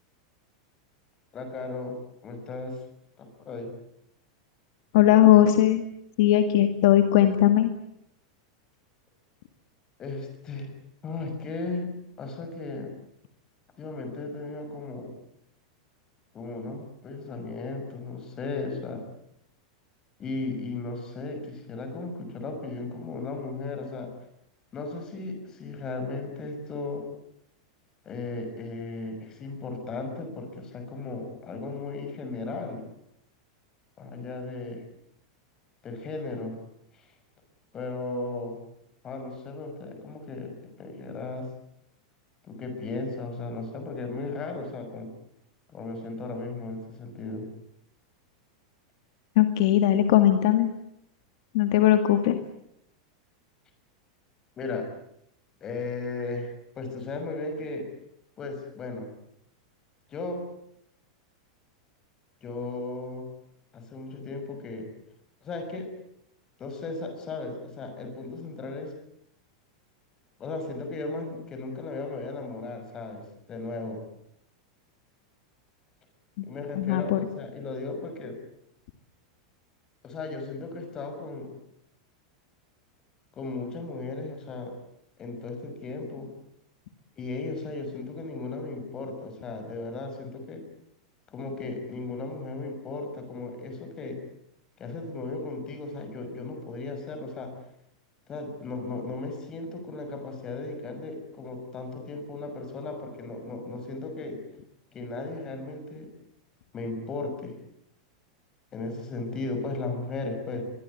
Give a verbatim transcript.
Hola, Caro, ¿cómo estás? Ay, Hola José, sí, aquí estoy, cuéntame. este, no, es que pasa que últimamente he tenido como, como unos pensamientos, no sé, o sea, y, y no sé, quisiera como escuchar la opinión como de una mujer, o sea, no sé si, si realmente esto eh, eh, es importante porque, o sea, como algo muy general, más allá de, del género. Pero, ah, no sé, me gustaría como que, que me dijeras tú qué piensas, o sea, no sé, porque es muy raro, o sea, como, como me siento ahora mismo en ese sentido. Ok, dale, coméntame, no te preocupes. Mira, eh, pues tú sabes muy bien que, pues, bueno, yo, yo, hace mucho tiempo que, o sea, es que, no sé, sa- sabes, o sea, el punto central es, o sea, siento que yo más que nunca en la vida me voy a enamorar, ¿sabes? De nuevo. Y me Ajá, refiero, o por... sea, y lo digo porque o sea, yo siento que he estado con, con muchas mujeres, o sea, en todo este tiempo. Y ellos, o sea, yo siento que ninguna me importa, o sea, de verdad, siento que como que ninguna mujer me importa, como eso que, que hace tu novio contigo, o sea, yo, yo no podría hacerlo, o sea, o sea, no, no, no me siento con la capacidad de dedicarle como tanto tiempo a una persona porque no, no, no siento que, que nadie realmente me importe en ese sentido, pues las mujeres, pues.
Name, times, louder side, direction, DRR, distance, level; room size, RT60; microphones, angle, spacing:
voice 1, 1.3-2.8 3.2-3.7 10.0-10.7 11.0-11.9 12.2-12.9 13.8-15.1 16.3-19.0 20.2-24.1 24.7-27.1 28.0-32.8 34.0-34.8 35.8-36.5 36.9-37.1 37.7-38.6 39.0-41.5 42.4-45.1 45.7-47.5 54.6-54.9 55.6-57.9 58.4-59.1 60.1-60.4 62.4-63.3 63.7-64.9 65.4-65.9 66.6-68.9 70.4-74.0 76.4-78.4 80.0-81.5 83.3-84.8 85.2-86.3 87.2-90.6 91.3-94.2 94.8-97.5 98.3-104.4 104.9-106.1 106.7-107.6 108.7-110.6, left 3 dB, 20° left, 6 dB, 6.2 m, -36 dB
voice 2, 4.9-5.8 6.2-7.7 49.4-50.7 51.5-52.4 76.8-77.2, left 12 dB, 50° left, 8 dB, 2.1 m, -19 dB
23.5 x 23.0 x 9.7 m, 0.77 s
supercardioid pair, 170°, 3 cm